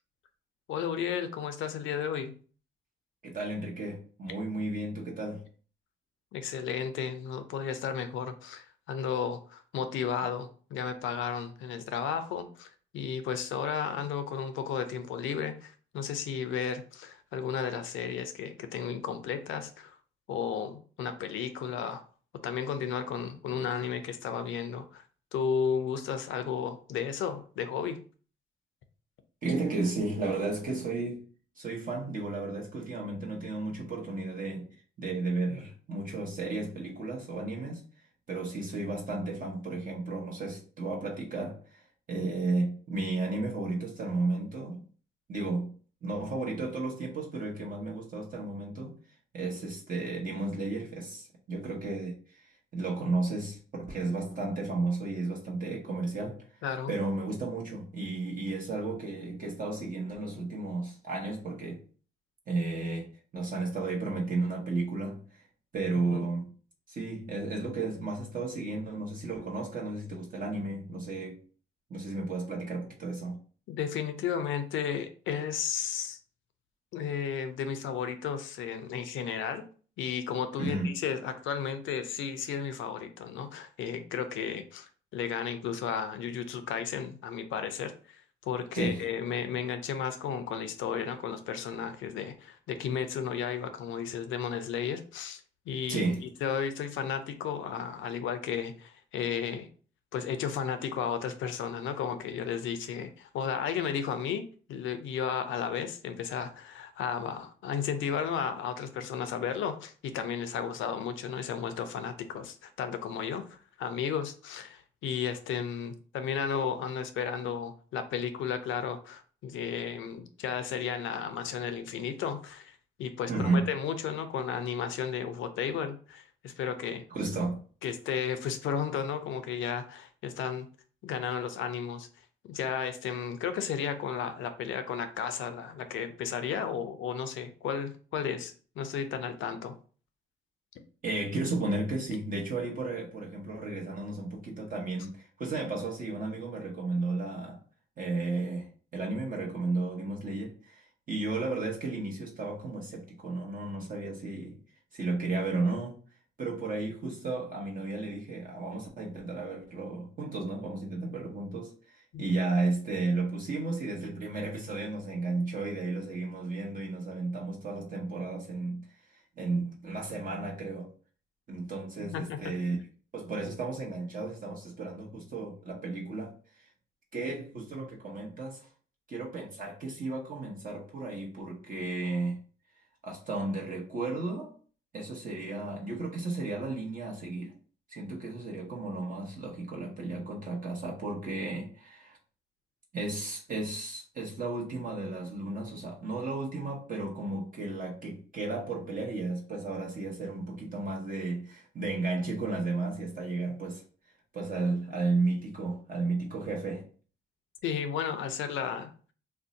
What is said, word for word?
Hola Uriel, ¿cómo estás el día de hoy? ¿Qué tal, Enrique? Muy, muy bien. ¿Tú qué tal? Excelente, no podría estar mejor. Ando motivado, ya me pagaron en el trabajo y pues ahora ando con un poco de tiempo libre. No sé si ver alguna de las series que, que tengo incompletas o una película o también continuar con, con un anime que estaba viendo. ¿Tú gustas algo de eso, de hobby? Fíjate que sí, la verdad es que soy, soy fan. Digo, la verdad es que últimamente no he tenido mucha oportunidad de, de, de ver muchas series, películas o animes, pero sí soy bastante fan. Por ejemplo, no sé si te voy a platicar. Eh, mi anime favorito hasta el momento, digo, no favorito de todos los tiempos, pero el que más me ha gustado hasta el momento es este Demon Slayer. Es, yo creo que lo conoces porque es bastante famoso y es bastante comercial, Claro. pero me gusta mucho y, y es algo que, que he estado siguiendo en los últimos años porque eh, nos han estado ahí prometiendo una película, Ujú. pero sí, es, es lo que más he estado siguiendo. No sé si lo conozcas, no sé si te gusta el anime, no sé, no sé si me puedes platicar un poquito de eso. Definitivamente es eh, de mis favoritos en, en general y como tú bien Ujú. dices, actualmente sí, sí es mi favorito, ¿no? Eh, creo que le gana incluso a Jujutsu Kaisen, a mi parecer, porque Sí, eh, me, me enganché más con, con la historia, ¿no? Con los personajes de, de Kimetsu no Yaiba, como dices, Demon Slayer. Y, y sí, soy, soy fanático, a- al igual que... eh, pues hecho fanático a otras personas, ¿no? Como que yo les dije, o sea, alguien me dijo a mí le- y yo a, a la vez empecé a, a, a incentivarme a, a otras personas a verlo y también les ha gustado mucho, ¿no? Y se han vuelto fanáticos, tanto como yo, amigos. Y este, mm, también ando, ando esperando la película, claro, de, ya sería en la Mansión del Infinito y pues promete ujú, mucho, ¿no? Con la animación de ufotable. Espero que justo. que esté pues pronto, ¿no? Como que ya están ganando los ánimos. Ya, este, mm, creo que sería con la, la pelea con la casa la, la que empezaría o, o no sé, ¿cuál, cuál es? No estoy tan al tanto. Eh, quiero suponer que sí. De hecho, ahí, por, e- por ejemplo, regresándonos un poquito también, justo me pasó así, un amigo me recomendó la, eh, el anime, me recomendó Demon Slayer, y yo la verdad es que al inicio estaba como escéptico, ¿no? No, no sabía si, si lo quería ver o no, pero por ahí justo a mi novia le dije, "Ah, vamos a intentar a verlo juntos, ¿no? Vamos a intentar verlo juntos", y ya este, lo pusimos y desde el primer episodio nos enganchó y de ahí lo seguimos viendo y nos aventamos todas las temporadas en en una semana, creo. Entonces, este, pues por eso estamos enganchados, estamos esperando justo la película, que justo lo que comentas, quiero pensar que sí va a comenzar por ahí, porque hasta donde recuerdo, eso sería, yo creo que esa sería la línea a seguir. Siento que eso sería como lo más lógico, la pelea contra Casa, porque es, es, es la última de las lunas, o sea, no la última, pero como que la que queda por pelear y ya después ahora sí hacer un poquito más de, de enganche con las demás y hasta llegar pues, pues al, al mítico, al mítico jefe. Sí, bueno, al ser la,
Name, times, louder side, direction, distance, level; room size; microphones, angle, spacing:
voice 1, 0.7-2.3 6.3-19.9 20.3-22.0 22.4-25.0 25.3-28.0 42.2-42.3 56.6-56.9 66.1-66.3 73.7-76.2 76.9-79.6 80.0-95.4 95.7-96.0 96.4-99.7 100.1-104.4 104.7-127.0 127.8-130.7 131.0-132.1 132.4-139.8 162.1-162.2 172.1-172.5 207.6-208.9, left 7 dB, 75° left, 0.5 m, -33 dB
voice 2, 3.2-5.4 29.4-31.2 31.6-34.7 35.0-37.8 38.3-41.8 42.1-44.8 45.3-45.7 46.0-49.0 49.3-52.4 52.7-56.4 56.9-61.8 62.5-65.2 65.7-66.5 66.9-71.3 71.9-73.4 80.6-81.0 88.7-89.0 95.9-96.2 123.3-123.7 127.1-127.6 141.0-147.6 148.0-154.6 154.9-156.0 156.4-168.8 169.4-170.9 171.5-172.8 173.1-176.7 177.1-178.6 179.1-182.4 183.0-184.5 184.9-187.5 187.9-192.2 192.9-203.8 204.3-206.9, right 3 dB, 45° right, 0.8 m, -33 dB
2.6 x 2.1 x 3.8 m
cardioid pair, 90°, 20 cm